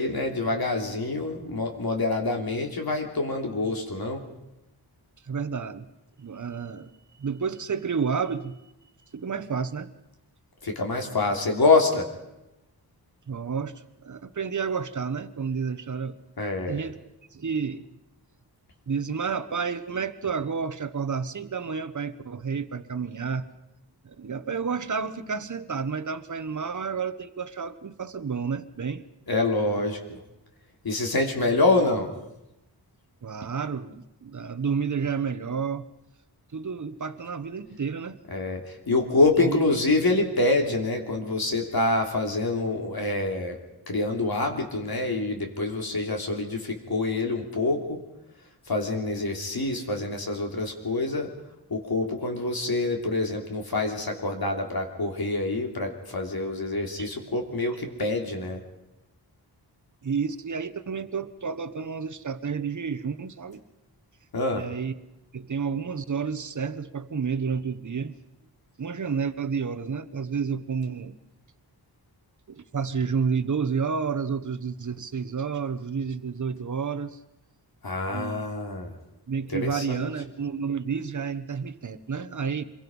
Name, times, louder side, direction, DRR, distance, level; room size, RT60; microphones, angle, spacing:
voice 1, 0.0-4.2 10.6-12.1 16.4-16.8 29.3-30.2 30.8-32.1 38.3-43.6 43.9-48.0 48.7-51.3 51.7-58.6 64.3-64.6 77.8-78.9 79.5-80.1, left 2 dB, 60° left, 2 dB, 3.2 m, -26 dB
voice 2, 5.2-5.9 6.2-6.9 7.2-8.6 9.1-9.9 11.0-11.3 13.3-13.7 14.0-16.2 16.7-17.0 17.3-17.8 18.9-23.4 24.0-29.0 33.2-35.9 36.5-38.2 39.4-39.6 57.0-57.1 60.0-63.6 64.5-64.9 65.3-68.1 68.8-71.2 72.5-77.2 78.1-78.5 79.3-82.6, right 6 dB, 45° right, 12 dB, 1.1 m, -30 dB
26.5 x 22.5 x 5.5 m, 0.92 s
wide cardioid pair, 105°, 42 cm